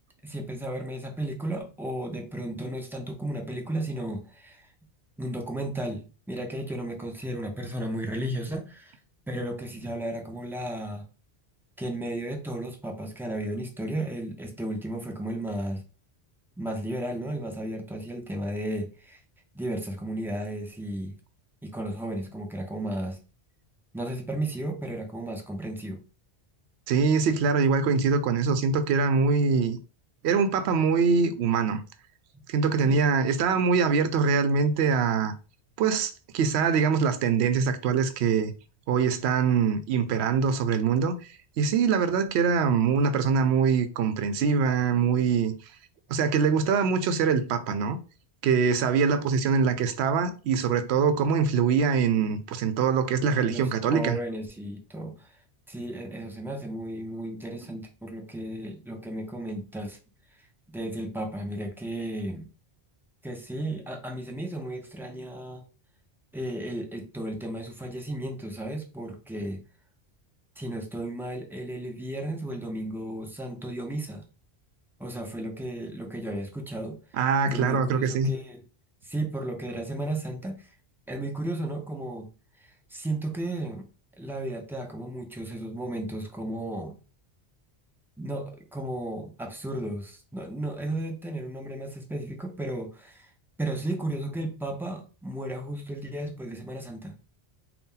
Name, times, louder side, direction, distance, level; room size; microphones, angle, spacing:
voice 1, 0.2-4.7 5.2-8.9 9.3-11.1 11.8-15.8 16.6-19.2 19.5-21.1 21.6-23.2 23.9-26.0 32.8-33.0 53.3-55.3 55.7-60.0 60.7-62.5 63.2-65.6 66.3-69.6 70.6-74.2 75.0-77.0 77.5-78.6 79.0-80.6 81.1-82.3 82.9-83.8 84.2-87.0 88.2-93.3 93.6-97.2, right 1 dB, 5° right, 0.4 m, -34 dB
voice 2, 26.9-29.8 30.2-31.8 32.5-35.3 35.8-38.5 38.9-41.2 41.6-45.5 46.1-48.0 48.4-54.2 77.2-78.3, right 5 dB, 80° right, 0.8 m, -23 dB
4.1 x 2.3 x 3.7 m
omnidirectional pair, 1.1 m